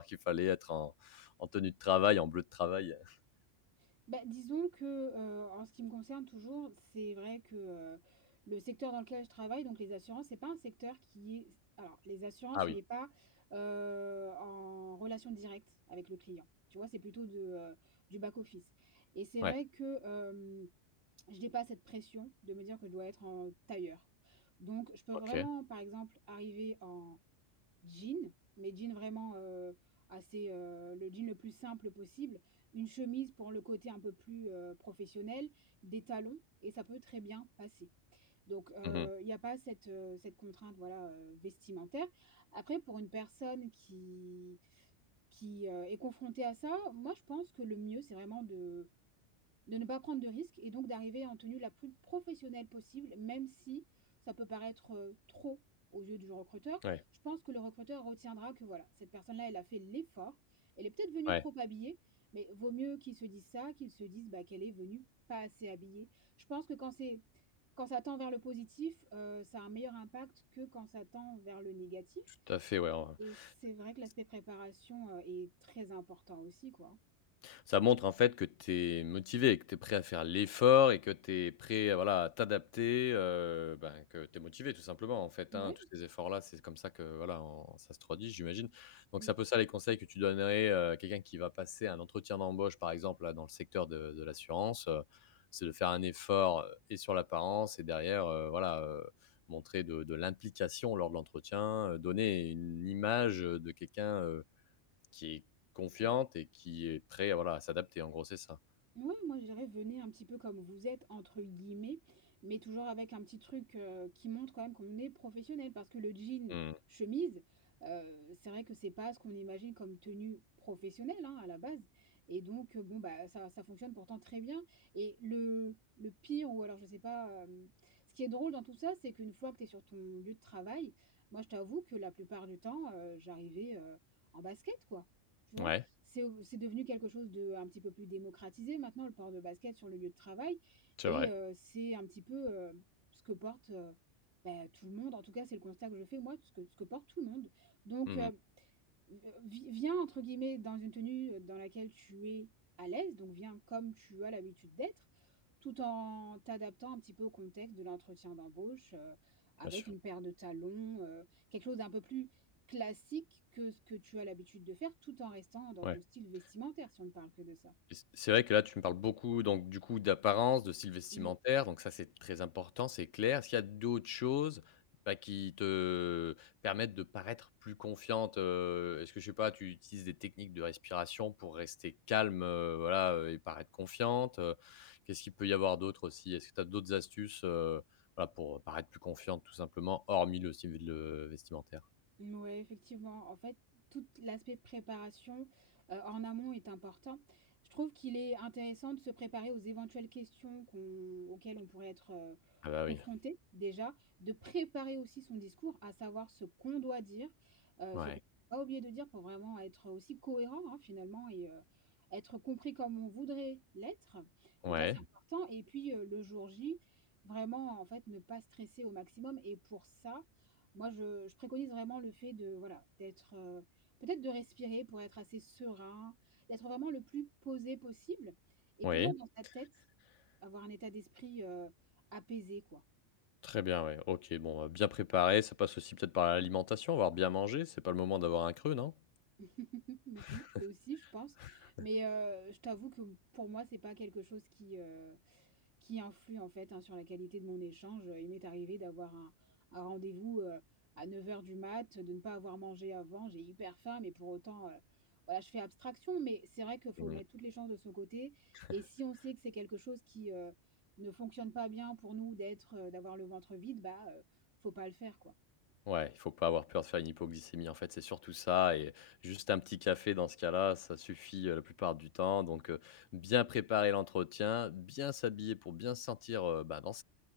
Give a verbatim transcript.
qu'il fallait être en en tenue de travail, en bleu de travail. Bah, disons que, heu, en ce qui me concerne toujours, c'est vrai que, heu, le secteur dans lequel je travaille, donc les assurances, c'est pas un secteur qui est alors les assurances, Ah il oui. est pas, heu, en relation directe avec le client. Tu vois? C'est plutôt de, heu, du back office et c'est Ouais. vrai que, hem, je n'ai pas cette pression de me dire que je dois être en tailleur. Donc je peux OK. vraiment, par exemple, arriver en jean, mais jean vraiment, heu, assez, heu, le jean le plus simple possible, une chemise pour le côté un peu plus, heu, professionnel, des talons et ça peut très bien passer. Donc Mmh mh. heu, il y a pas cette, heu, cette contrainte, voilà, heu, vestimentaire. Après pour une personne qui qui, heu, est confrontée à ça, moi je pense que le mieux, c'est vraiment de de ne pas prendre de risques et donc d'arriver en tenue la plus professionnelle possible, même si ça peut paraître, heu, trop aux yeux du recruteur. Ouais. Je pense que le recruteur retiendra que voilà, cette personne-là, elle a fait l'effort. Elle est peut-être venue Ouais. trop habillée, mais vaut mieux qu'il se dise ça, qu'il se dise, bah, qu'elle est venue pas assez habillée. Je pense que quand c'est quand ça tend vers le positif, heu, ça a un meilleur impact que quand ça tend vers le négatif Tout à fait, ouais, en et c'est vrai que l'aspect préparation, heu, est très important aussi, quoi. Ça montre en fait que tu es motivé, que tu es prêt à faire l'effort et que tu es prêt, voilà, à t'adapter, heu, ben, que tu es motivé tout simplement en fait, hein. Tous Ouais. ces efforts-là, c'est comme ça que voilà, en ça se traduit, j'imagine. Donc c'est un Mmh. peu ça les conseils que tu donnerais, heu, à quelqu'un qui va passer un entretien d'embauche, par exemple, là, dans le secteur de de l'assurance, heu, c'est de faire un effort, heu, et sur l'apparence et derrière, heu, voilà, heu, montrer de de l'implication lors de l'entretien, heu, donner une image, de quelqu'un, heu, qui est confiante et qui est prêt à, voilà, à s'adapter, en gros, c'est ça? Ouais, moi je dirais: «Venez un petit peu comme vous êtes» entre guillemets, mais toujours avec un petit truc, heu, qui montre quand même qu'on est professionnel. Parce que le jean Mmh. chemise, heu, c'est vrai que c'est pas ce qu'on imagine comme tenue professionnelle, hein, à la base et donc heu, bon, bah, ça ça fonctionne pourtant très bien et le le pire ou alors je sais pas, hem, ce qui est drôle dans tout ça, c'est qu'une fois que tu es sur ton lieu de travail, moi je t'avoue que la plupart du temps, heu, j'arrivais, heu, en basket, quoi, tu vois? Ouais. C'est au c'est devenu quelque chose de un petit peu plus démocratisé maintenant, le port de basket sur le lieu de travail C'est et vrai. heu, c'est un petit peu, heu, ce que porte, heu, bah, tout le monde. En tout cas, c'est le constat que je fais moi, ce que ce que porte tout le monde. Donc Mmh mh. heu, v vi «Viens» entre guillemets dans une tenue, dans laquelle tu es à l'aise, donc viens comme tu as l'habitude d'être, tout en t'adaptant un petit peu au contexte de l'entretien d'embauche, heu, Bien avec sûr. une paire de talons, heu, quelque chose d'un peu plus classique que ce que tu as l'habitude de faire, tout en restant dans Ouais. le style vestimentaire, si on ne parle que de ça. Et c c'est vrai que là, tu me parles beaucoup donc du coup d'apparence, de style Mmh. vestimentaire, donc ça, c'est très important, c'est clair. Est-ce qu'il y a d'autres choses, bah, qui te permettent de paraître plus confiante? Heu, est-ce que, je sais pas, tu utilises des techniques de respiration pour rester calme, heu, voilà, heu et paraître confiante? Heu, qu'est-ce qu'il peut y avoir d'autre aussi? Est-ce que tu as d'autres astuces, heu, voilà, pour paraître plus confiante tout simplement, hormis le style le vestimentaire? Ouais, effectivement. En fait, tout l'aspect préparation, heu, en amont est important. Je trouve qu'il est intéressant de se préparer aux éventuelles questions qu'on auxquelles on pourrait être, heu, Ah bah, oui. confronté, déjà. De préparer aussi son discours, à savoir ce qu'on doit dire, heu, ce qu'on Ouais. pas oublier de dire pour vraiment être aussi cohérent, hein, finalement et heu, être compris comme on voudrait l'être. Donc ça, c'est Ouais. important et puis, heu, le jour J, vraiment, en fait, ne pas stresser au maximum et pour ça, moi, je je préconise vraiment le fait de, voilà, d'être, heu, peut-être de respirer pour être assez serein, d'être vraiment le plus posé possible et toujours Oui. dans sa tête, avoir un état d'esprit, heu, apaisé, quoi. Très bien, ouais. OK, bon, heu, bien préparé, ça passe aussi peut-être par l'alimentation, avoir bien mangé, c'est pas le moment d'avoir un creux, non? Oui, aussi, je pense, mais heu, je t'avoue que pour moi, c'est pas quelque chose qui, heu, qui influe, en fait, hein, sur la qualité de mon échange. Il m'est arrivé d'avoir un un rendez-vous, heu, à neuf heures du mat, de ne pas avoir mangé avant. J'ai hyper faim, mais pour autant, heu, voilà, je fais abstraction, mais c'est vrai qu'il faut Mmh. mettre toutes les chances de son côté et si on sait que c'est quelque chose qui, heu, ne fonctionne pas bien pour nous d'être, heu, d'avoir le ventre vide, bah, heu, faut pas le faire, quoi. Ouais, il faut pas avoir peur de faire une hypoglycémie, en fait, c'est surtout ça et juste un petit café dans ce cas-là, ça suffit, heu, la plupart du temps donc heu, bien préparer l'entretien, bien s'habiller pour bien se sentir, heu, bah, dans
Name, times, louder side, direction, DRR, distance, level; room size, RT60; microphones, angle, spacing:
voice 1, 0.0-3.1 12.5-12.8 19.4-19.5 25.3-25.5 38.8-39.1 56.8-57.0 61.3-61.4 72.5-73.5 77.4-87.7 88.1-95.0 95.5-99.1 99.5-104.4 105.1-105.4 105.8-108.6 116.5-116.8 135.6-135.8 141.0-141.3 148.1-148.3 159.6-159.8 165.8-166.0 167.9-174.6 175.1-187.8 188.2-191.8 202.6-203.0 207.9-208.2 214.6-215.0 228.8-229.1 233.4-238.9 240.2-240.4 241.4-241.5 257.0-257.2 265.9-277.0, left 10 dB, 85° left, 1.1 m, -35 dB
voice 2, 4.1-15.6 15.9-20.7 21.3-27.2 27.8-29.8 30.1-44.9 45.3-48.9 49.7-53.8 54.2-55.6 55.9-56.8 57.2-60.4 60.8-62.0 62.3-67.2 67.8-72.3 73.2-77.0 85.5-85.9 89.2-89.3 109.0-116.6 116.9-134.0 134.3-135.1 135.5-135.7 136.1-142.9 143.1-144.0 144.4-148.7 149.1-152.5 152.8-155.3 155.6-162.4 162.7-167.7 171.1-171.4 192.2-193.6 193.9-208.2 208.5-211.6 212.1-223.7 224.0-228.4 228.8-229.7 230.4-231.7 232.1-232.8 239.4-245.5 245.8-249.3 249.7-250.6 251.0-254.8 255.3-260.5 261.0-264.2 264.6-265.3, right 4 dB, 85° right, 3.7 m, -44 dB
open air
omnidirectional pair, 1.2 m